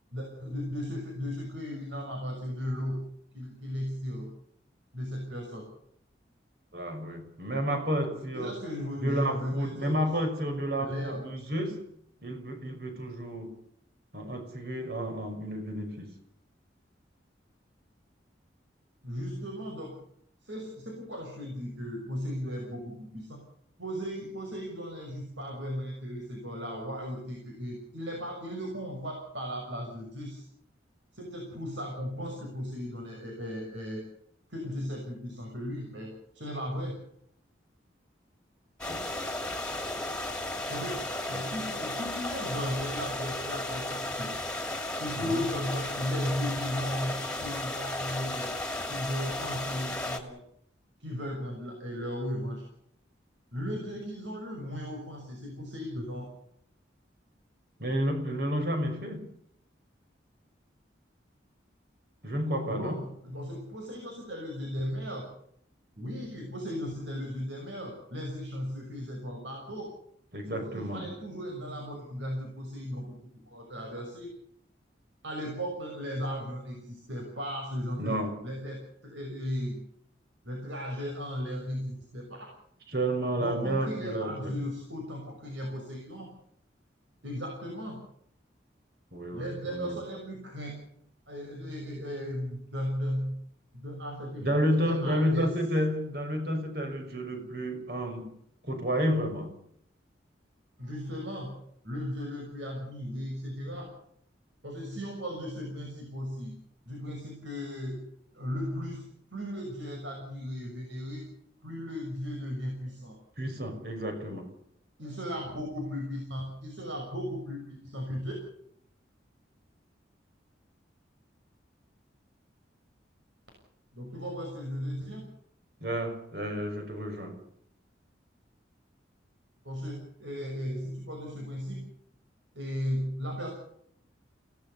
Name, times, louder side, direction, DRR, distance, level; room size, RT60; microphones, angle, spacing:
voice 1, 0.1-3.0 3.3-4.3 4.9-5.7 8.3-10.1 10.3-10.4 10.8-11.2 19.0-20.0 20.4-23.4 23.8-30.4 31.1-34.0 34.5-36.9 40.7-44.5 45.0-48.5 48.9-50.4 51.0-52.6 53.5-56.3 62.7-65.2 66.0-69.9 70.5-74.3 75.2-78.2 78.4-79.8 80.4-82.5 83.4-86.3 87.2-88.0 89.3-90.8 91.3-93.4 93.7-95.5 100.8-101.6 101.8-103.9 104.6-106.6 106.9-108.0 108.3-111.3 111.6-113.2 115.0-118.3 123.9-125.3 129.6-131.8 132.5-133.5, equal, 80° right, 1 dB, 6.3 m, -36 dB
voice 2, 6.7-8.6 9.0-11.8 12.2-13.5 14.1-16.1 38.8-39.1 41.3-41.5 45.2-45.4 57.8-59.3 62.2-63.0 70.3-71.1 78.0-78.4 82.9-84.6 89.1-90.0 94.4-98.3 98.6-99.5 113.4-114.5 125.8-127.4, equal, 55° right, 5 dB, 5.8 m, -31 dB
sound 1, 38.8-50.2, left 1 dB, 5° left, 2.6 m, -34 dB
28.5 x 17.5 x 6.8 m, 0.71 s
head